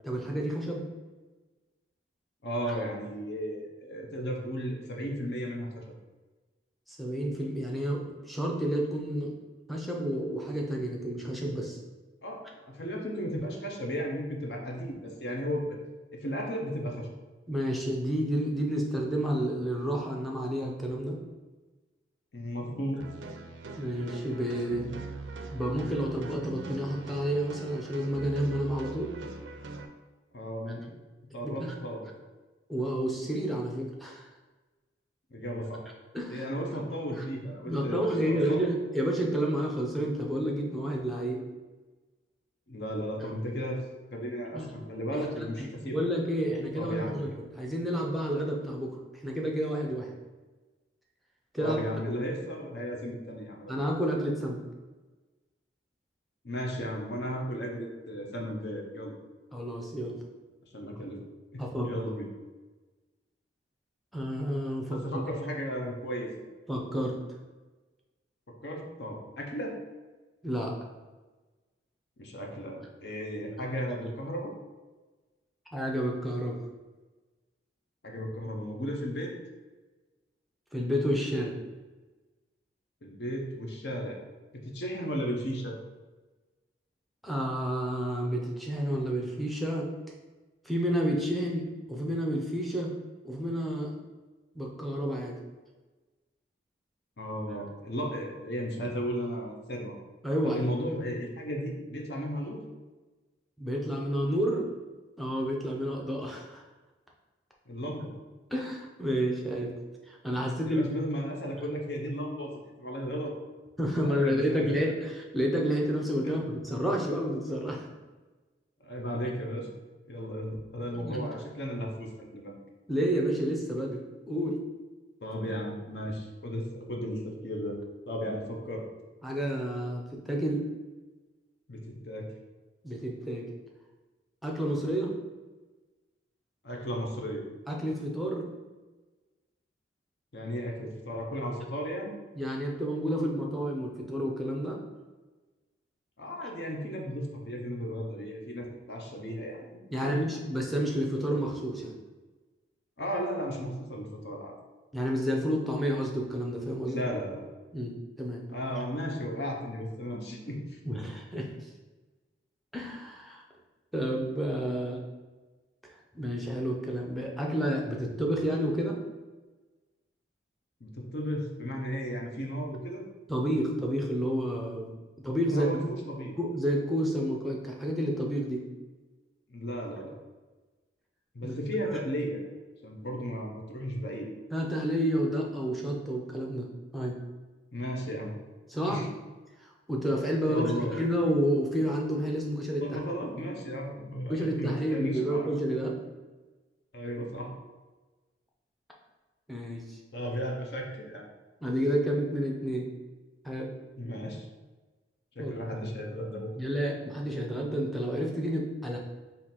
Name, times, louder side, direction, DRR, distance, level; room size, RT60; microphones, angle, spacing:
voice 1, 0.0-0.9 6.9-9.3 9.7-11.8 17.5-21.2 23.8-24.9 25.5-29.1 31.6-31.7 32.7-34.2 36.1-36.4 37.2-37.3 37.7-41.4 44.5-44.7 45.1-49.0 49.2-50.1 51.5-51.8 53.7-54.6 59.5-60.2 61.0-61.1 61.6-61.9 64.1-65.2 66.7-67.1 70.4-70.7 75.7-76.6 80.7-81.5 87.2-89.9 90.7-92.9 93.2-93.9 94.5-95.4 100.2-101.0 103.6-104.7 105.2-106.6 108.5-109.7 110.1-110.9 113.8-117.9 120.9-121.3 122.9-124.0 124.3-124.6 129.2-130.6 132.8-133.5 134.4-135.1 137.7-138.5 142.3-144.8 149.9-151.9 154.9-157.0 157.7-158.4 160.8-161.5 162.7-163.4 163.9-165.0 166.1-169.0 173.3-174.9 175.2-175.9 176.4-178.6 181.4-181.6 184.5-186.7 186.9-187.1 188.7-189.0 189.9-193.0 193.4-193.5 194.3-196.0 199.5-200.0 201.6-202.9 203.4-203.7 205.4-205.5 206.6-209.0, equal, ahead, -2 dB, 0.5 m, -30 dB
voice 2, 2.4-5.9 12.2-12.4 12.7-15.8 16.2-17.1 22.3-23.1 30.3-31.0 31.3-32.1 35.3-35.8 36.3-38.6 42.7-43.8 44.1-46.0 46.7-47.2 51.6-53.7 56.4-59.2 60.7-61.2 61.5-62.3 64.9-66.3 68.6-69.7 72.2-74.5 78.0-79.3 83.0-84.2 84.5-85.7 97.2-99.9 100.4-102.6 107.7-108.1 110.5-112.5 112.8-113.3 114.0-114.7 116.2-116.3 118.8-119.8 120.1-122.6 125.2-127.8 128.1-128.8 131.7-132.3 136.6-137.4 140.3-142.2 146.2-150.3 153.0-154.6 156.8-157.5 158.5-160.8 170.8-173.0 175.5-176.4 179.5-180.1 181.3-182.5 182.8-184.3 187.7-188.3 188.8-189.1 190.5-191.0 192.8-195.5 196.9-197.5 200.1-201.3 204.0-204.5 205.4-206.5, equal, 60° left, 1 dB, 0.7 m, -35 dB
sound 1, 23.0-29.9, right 3 dB, 85° right, 0.5 m, -42 dB
3.7 x 2.6 x 4.1 m, 1.2 s
head